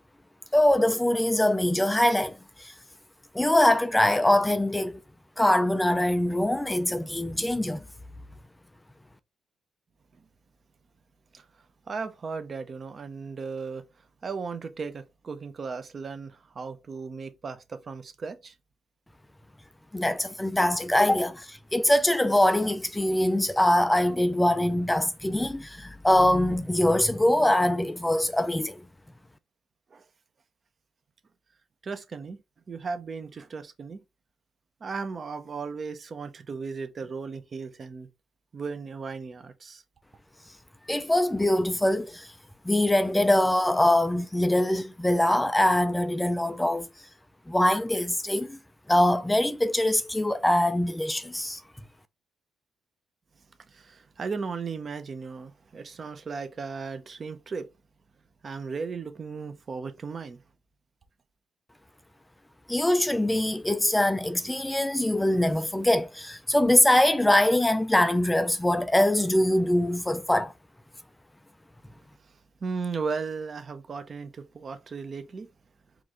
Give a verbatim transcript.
Oh, the food is a major highlight. You have to try authentic carbonara in Rome. It's a game changer. I have heard that, you know, and uh, I want to take a cooking class, learn how to make pasta from scratch. That's a fantastic idea. It's such a rewarding experience. Uh, I did one in Tuscany um, years ago, and it was amazing. Tuscany, you have been to Tuscany. I'm, I've always wanted to visit the rolling hills and vine- vineyards. It was beautiful. We rented a um, little villa and uh, did a lot of wine tasting. Uh, very picturesque and delicious. I can only imagine, you know, it sounds like a dream trip. I'm really looking forward to mine. You should be, it's an experience you will never forget. So, beside riding and planning trips, what else do you do for fun? Hmm, well, I have gotten into pottery lately.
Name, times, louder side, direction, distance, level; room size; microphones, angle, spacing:
voice 1, 0.5-2.7 3.3-5.0 5.4-7.8 19.9-28.8 40.9-42.3 42.7-46.9 47.5-48.6 48.9-51.6 62.7-70.5, left 1 dB, 10° left, 0.3 m, -23 dB
voice 2, 11.9-13.9 14.2-18.5 29.9-30.0 31.8-32.4 32.7-34.0 34.8-38.1 38.5-39.8 53.7-57.7 58.4-60.4 72.2-75.5, right 5 dB, 40° right, 0.7 m, -36 dB
4.5 x 2.5 x 3.8 m
cardioid pair, 90°, 0 cm